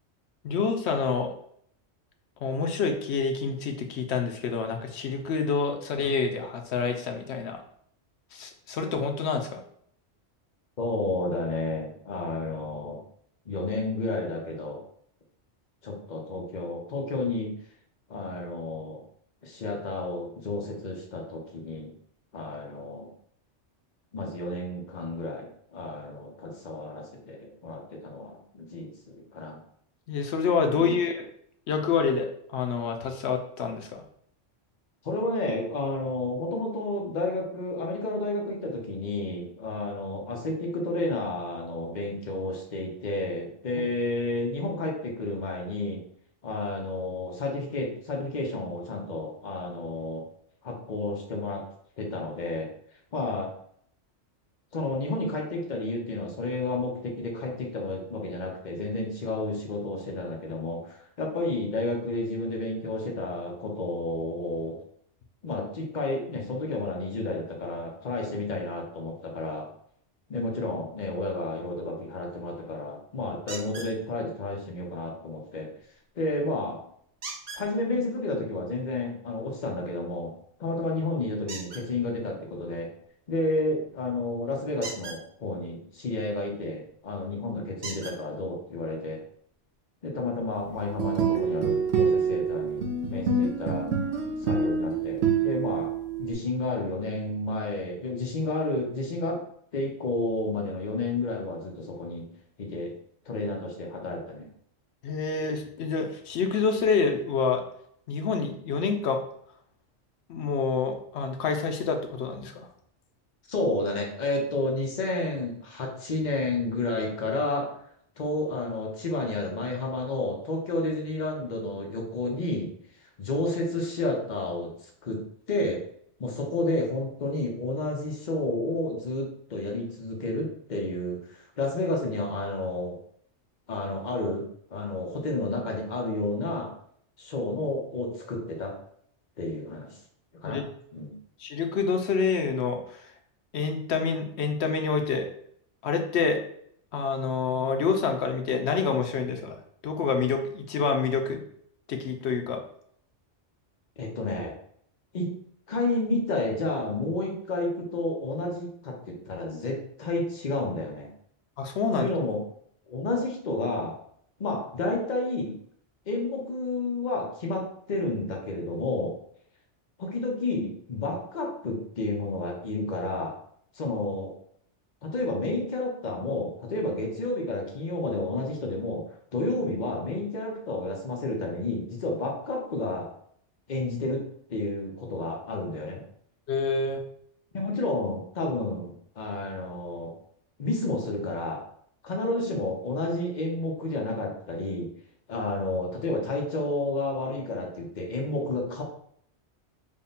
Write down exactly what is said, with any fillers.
りょうさんの面白い経歴について聞いたんですけど、なんかシルクドソレイユで働いてたみたいな。そそれって本当なんですか？そうだね。あの、よねんぐらいだけど、ちょっと東京、東京に、あの、シアターを常設した時に、あの、まずよねんかんぐらい、あの、携わらせてもらってたのは事実かな。で、それではどういう役割で、あの、携わったんですか？それはね、あの、もともと大学、アメリカの大学行った時に、あの、アスレティックトレーナーの勉強をしていて、で、日本帰ってくる前に、あの、サーティフィケ、サーティフィケーションをちゃんと、あの、発行してもらってたので、まあ、その日本に帰ってきた理由っていうのは、それが目的で帰ってきたわけじゃなくて、全然違う仕事をしてたんだけども、やっぱり大学で自分で勉強してたことを、まあ、一回ね、その時はまだにじゅう代だったから、トライしてみたいなと思ったから、で、もちろんね、親がいろいろと学費払ってもらったから、まあ、大元でトライしてトライしてみようかなと思って、で、まあ、初め面接受けた時は全然、あの、落ちたんだけども、たまたま日本にいた時に欠員が出たってことで、で、あの、ラスベガスの方に知り合いがいて、あの、日本の欠員出たからどうって言われて、で、たまたま舞浜のところにある常設センターに面接行ったら採用になって、で、まあ、自信があるよねんまえ、自信がある、自信があって以降までのよねんぐらいはずっとそこにいて、トレーナーとして働いてたね。えー、じゃあ、シルクドソレイユは日本によねんかんもう、あの、開催してたってことなんですか？そうだね。えっと、にせんはちねんぐらいから、と、あの、千葉にある舞浜の東京ディズニーランドの横に常設シアターを作って、もうそこで本当に同じショーをずっとやり続けるっていう、ラスベガスにはあの、あの、ある、あの、ホテルの中にあるようなショーのを作ってたっていう話かえ、な。うん。シルク・ドゥソレイユのエンタメ、エンタメにおいて、あれって、あのー、りょうさんから見て何が面白いんですか？どこが魅力、一番魅力的というか。えっとね、一回見たい、じゃあもう一回行くと同じかって言ったら絶対違うんだよね。あ、そうなというのんだ。も、同じ人が、まあ、大体演目は決まってるんだけれども、時々バックアップっていうものがいるから、その、例えばメインキャラクターも、例えば月曜日から金曜までは同じ人でも、土曜日はメインキャラクターを休ませるために、実はバックアップが演じてるっていうことがあるんだよね。えでもちろん、多分、あの、ミスもするから、必ずしも同じ演目じゃなかったり、あの、例えば体調が悪いからって言って演目がか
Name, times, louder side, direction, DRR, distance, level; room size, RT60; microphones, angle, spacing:
voice 1, 0.4-1.3 2.4-7.6 8.3-9.6 30.1-31.3 31.7-34.0 105.0-107.6 108.1-109.2 110.3-112.7 140.4-140.6 141.4-143.0 143.5-145.3 145.8-146.4 146.9-149.6 149.8-151.4 151.9-152.6 161.6-162.1 186.5-187.0, left 5 dB, 70° left, 5 dB, 0.8 m, -27 dB
voice 2, 10.8-13.0 13.5-14.8 15.8-17.6 18.1-19.0 19.4-21.9 22.3-23.1 24.1-29.6 30.8-31.0 35.0-46.0 46.4-50.2 50.6-51.6 52.0-52.7 53.1-53.5 54.7-64.8 65.4-69.7 70.3-75.7 76.2-76.8 77.5-80.3 80.6-82.9 83.3-89.2 90.0-92.8 93.1-93.9 94.4-99.4 99.7-102.3 102.6-102.9 103.3-104.5 113.5-117.8 118.2-122.7 123.2-124.7 125.0-125.8 126.2-131.2 131.6-133.0 133.7-134.4 134.7-136.7 137.2-138.8 139.4-140.0 140.4-140.6 140.9-141.1 154.0-154.5 155.1-155.3 155.7-161.1 161.9-162.4 162.9-164.0 164.4-165.5 166.1-169.1 170.0-173.4 173.7-174.3 175.0-179.0 179.3-183.1 183.7-184.2 184.5-186.0 187.5-190.1 190.6-191.6 192.0-194.9 195.3-198.8, left 2 dB, 45° left, 0 dB, 0.8 m, -31 dB
sound 1, 73.5-73.9 77.2-77.6 81.5-81.8 84.7-85.2 86.9-87.0 87.8-88.2 89.2-89.3 89.7-89.8, right 3 dB, 40° right, 0.6 m, -38 dB
sound 2, 90.8-96.3, right 5 dB, 70° right, 0.9 m, -26 dB
3.6 x 2.2 x 3.9 m, 0.66 s
omnidirectional pair, 1.2 m